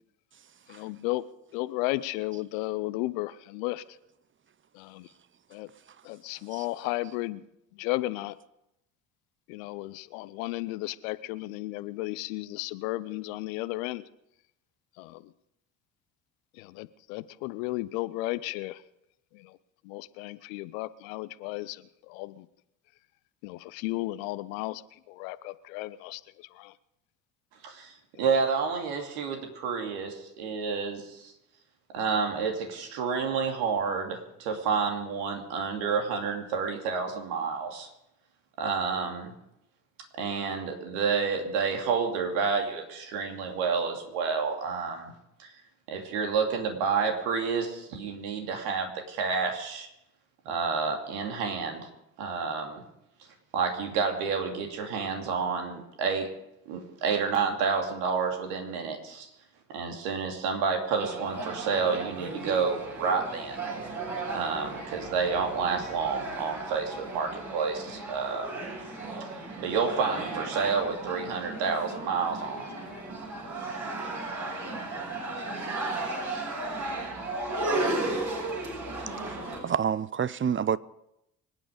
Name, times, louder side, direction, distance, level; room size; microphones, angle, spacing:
voice 1, 0.7-1.2 1.5-3.8 4.7-5.1 5.5-5.7 6.0-7.4 7.7-8.4 9.5-14.0 15.0-15.3 16.5-18.8 19.3-19.6 19.8-22.5 23.4-26.7 28.2-28.3, left 18 dB, 70° left, 0.7 m, -34 dB
voice 2, 27.6-27.9 28.2-31.3 31.9-37.9 38.6-39.3 40.2-45.1 45.4-45.5 45.9-49.9 50.4-51.9 52.2-52.8 53.5-56.3 56.7-59.3 59.7-63.6 64.3-68.5 69.6-72.7, right 5 dB, 70° right, 2.8 m, -29 dB
sound 1, 61.0-79.6, right 2 dB, 45° right, 6.6 m, -35 dB
voice 3, 79.6-80.8, right 8 dB, 30° right, 0.7 m, -28 dB
25.5 x 9.2 x 5.1 m
hypercardioid pair, 50°, 42 cm